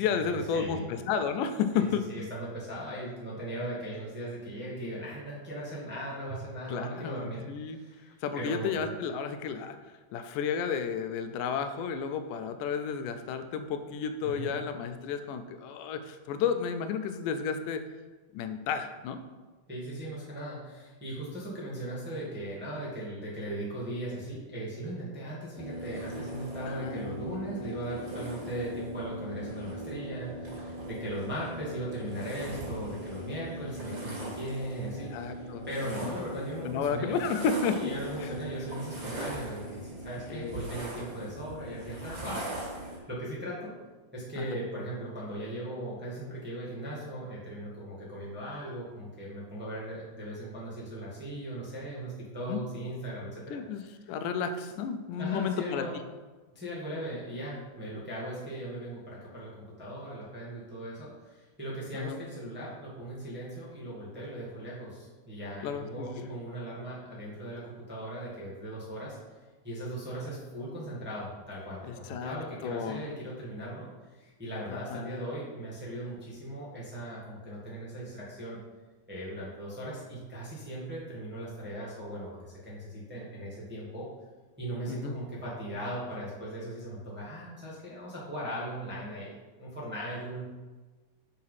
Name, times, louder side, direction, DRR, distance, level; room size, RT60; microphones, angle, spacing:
voice 1, 0.0-2.3 6.7-7.8 8.2-9.8 10.1-17.8 18.3-19.2 26.6-27.2 35.1-35.7 36.0-36.2 36.6-37.9 38.2-38.3 40.3-40.6 44.4-44.6 52.5-52.6 53.5-55.9 61.9-62.2 65.6-66.3 71.8-72.4 72.6-73.0 74.7-75.3 84.9-85.2, left 6 dB, 85° left, 8 dB, 2.2 m, -32 dB
voice 2, 0.5-0.8 1.7-8.8 14.2-14.5 19.7-37.2 37.8-43.7 44.1-53.6 55.2-55.9 56.5-69.2 69.6-78.6 79.1-84.1 84.6-90.4, right 1 dB, 5° right, -7 dB, 1.2 m, -38 dB
Motor Boat Sound Effect, 25.5-43.0, right 1 dB, 30° right, 1.3 m, -40 dB
7.7 x 4.2 x 5.6 m, 1.3 s
omnidirectional pair, 3.6 m